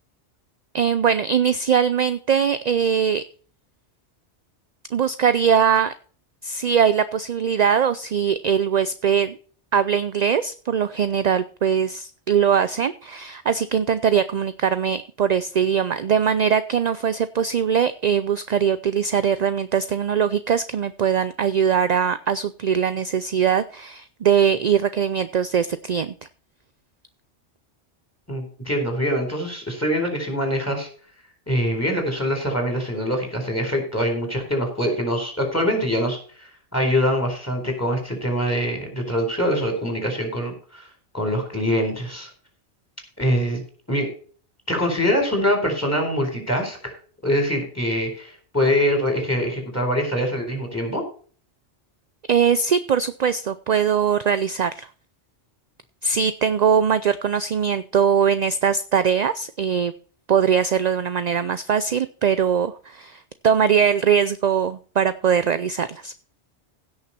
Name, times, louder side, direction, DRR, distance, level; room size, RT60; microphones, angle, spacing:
voice 1, 0.7-3.2 4.9-5.9 6.4-9.4 9.7-26.1 52.3-54.9 56.0-59.9 60.3-66.1, right 7 dB, 50° right, 13 dB, 0.5 m, -21 dB
voice 2, 28.3-30.9 31.5-36.2 36.7-40.8 41.1-42.3 43.2-43.6 43.9-44.1 44.7-46.9 47.2-51.0, equal, 15° left, 4 dB, 4.1 m, -24 dB
16.5 x 6.4 x 4.3 m, 0.42 s
omnidirectional pair, 1.2 m